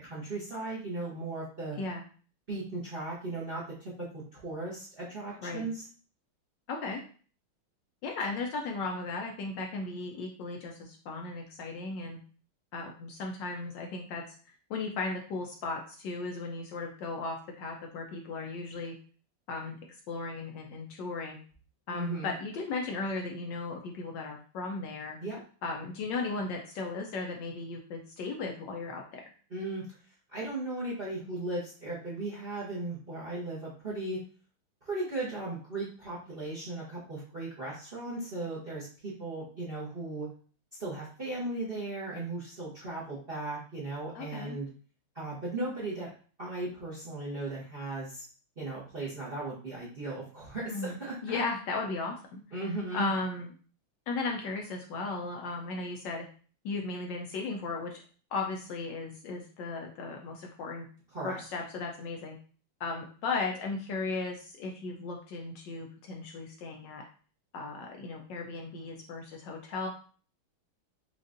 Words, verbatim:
countryside, you know, more of the Yeah. beaten track, you know, not the typical tourist Right. attractions. Okay. Yeah, and there's nothing wrong with that. I think that can be equally just as fun and exciting. And um, sometimes I think that's when you find the cool spots too, is when you sort of go off the path of where people are usually um, exploring and, and, and touring. Um, but Mhm. you did mention earlier that you know a few people that are from there. Yep. Um, do you know anyone that still lives there that maybe you could stay with while you're out there? Mm, I don't know anybody who lives there, but we have in where I live a pretty pretty good um Greek population and a couple of Greek restaurants. So there's people, you know, who still have family there and who still travel back, you know, Okay. and uh but nobody that I personally know that has, you know, a place now. That would be ideal, of course. Mhm. Yeah, that would be awesome. Mhm. Um, and then I'm curious as well. Um, I know you said you've mainly been saving for it, which obviously is is the the most important first Correct. step. So that's amazing. Um, but I'm curious if you've looked into potentially staying at, uh, you know, Airbnbs versus hotel.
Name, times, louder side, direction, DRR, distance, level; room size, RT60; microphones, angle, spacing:
voice 1, 0.0-1.8 2.5-5.8 21.9-22.3 25.2-25.4 29.5-29.8 30.3-34.2 34.8-40.3 40.8-44.7 45.1-46.1 46.4-48.2 48.6-51.4 52.5-53.1 61.1-61.4, right 2 dB, 45° right, -5 dB, 0.7 m, -37 dB
voice 2, 6.7-7.0 8.0-12.2 12.7-14.2 14.7-18.9 19.5-19.8 20.1-21.4 21.9-25.2 25.6-29.2 44.1-44.6 50.7-52.6 52.9-53.5 54.1-56.2 56.6-58.0 58.3-60.9 61.2-62.4 62.8-67.0 67.5-69.9, left 3 dB, 75° left, 1 dB, 1.1 m, -36 dB
5.1 x 2.4 x 2.5 m, 0.42 s
omnidirectional pair, 2.3 m